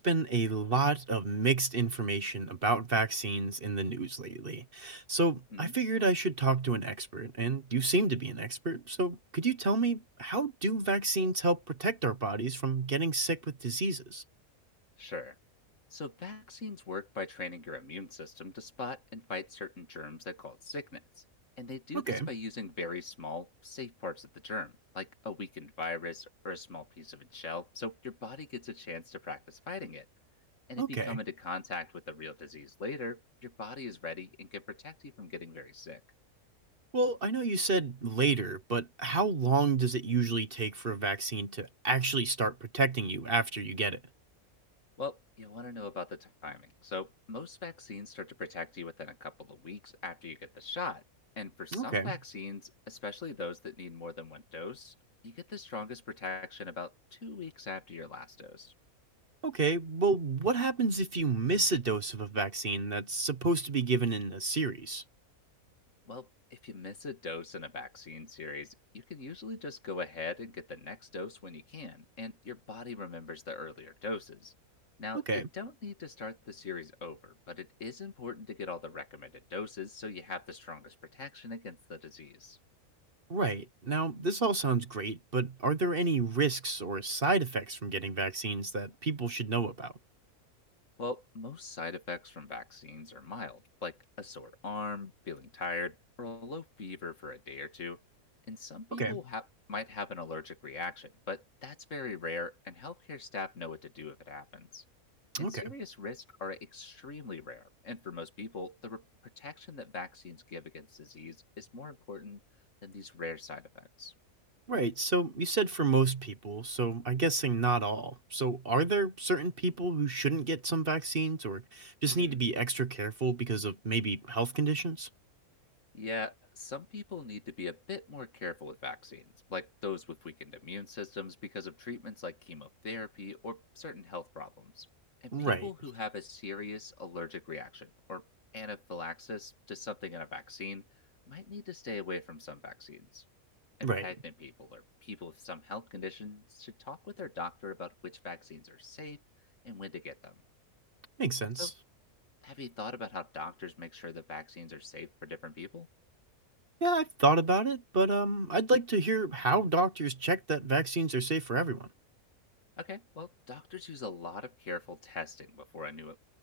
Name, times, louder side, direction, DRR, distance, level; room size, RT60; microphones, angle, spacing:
voice 1, 0.0-14.2 22.1-22.3 30.8-31.2 36.9-44.0 51.7-52.1 59.4-65.0 75.3-75.5 83.3-89.9 98.9-99.2 105.3-105.6 114.7-125.1 135.3-135.7 143.8-144.1 151.2-151.7 156.8-161.9, right 3 dB, 40° right, 1.4 m, -30 dB
voice 2, 15.0-15.4 15.9-21.2 21.6-30.1 30.7-36.0 45.0-51.0 51.4-54.9 55.2-58.7 66.1-74.5 75.0-82.6 91.0-98.0 98.5-104.8 105.4-109.0 109.4-112.4 112.8-114.1 122.1-122.5 125.9-134.9 135.2-138.3 138.5-140.8 141.3-143.2 143.8-149.2 149.6-150.3 151.6-151.7 152.4-155.9 162.8-166.2, left 3 dB, 55° left, 2.4 m, -41 dB
open air
omnidirectional pair, 1.5 m